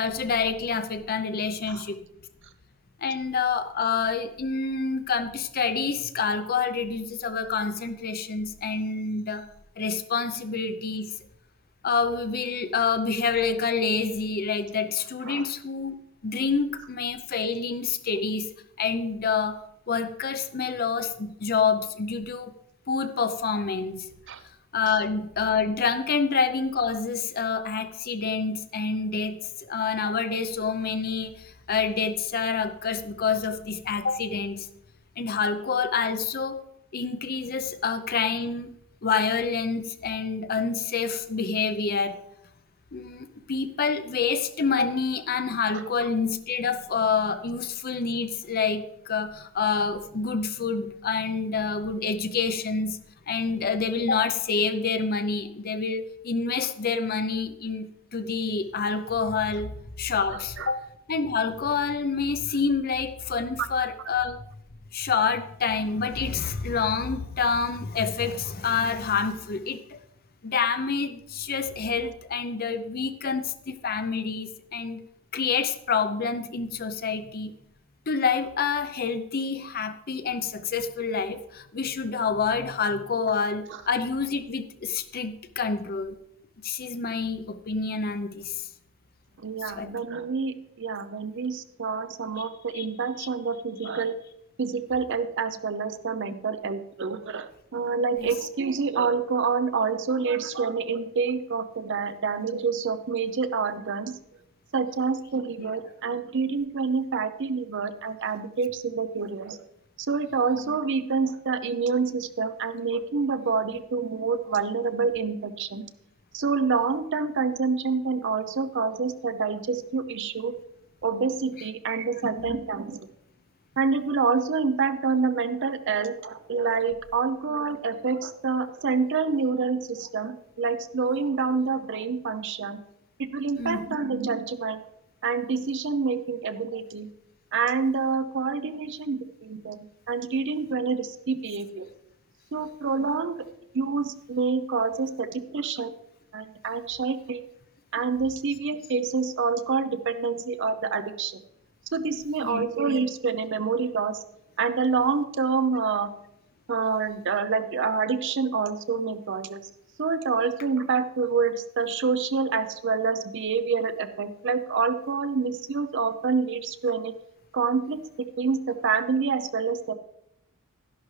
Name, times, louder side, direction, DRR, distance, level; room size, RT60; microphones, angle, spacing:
voice 1, 0.0-2.0 3.0-9.4 9.8-11.1 11.8-15.9 16.2-19.6 19.9-22.5 22.9-24.1 24.7-34.7 35.2-36.6 36.9-42.2 42.9-53.0 53.3-57.9 58.1-64.4 64.9-70.0 70.4-75.0 75.3-77.5 78.1-86.1 86.6-88.7 89.6-89.9 92.7-92.9 93.2-93.3 98.2-98.3 122.2-122.6 133.5-133.9 152.4-152.6, left 5 dB, 45° left, 10 dB, 0.7 m, -27 dB
voice 2, 60.3-60.7 63.6-63.7 89.4-94.2 94.6-104.2 104.7-109.6 110.1-115.8 116.3-120.5 121.0-123.0 123.8-132.8 133.2-134.8 135.2-137.1 137.5-141.9 142.5-143.3 143.7-145.9 146.3-147.4 147.9-151.3 151.9-154.2 154.6-156.1 156.7-159.7 160.0-167.1 167.5-169.9, right 5 dB, 60° right, 11 dB, 0.6 m, -27 dB
12.0 x 11.0 x 3.2 m, 0.80 s
head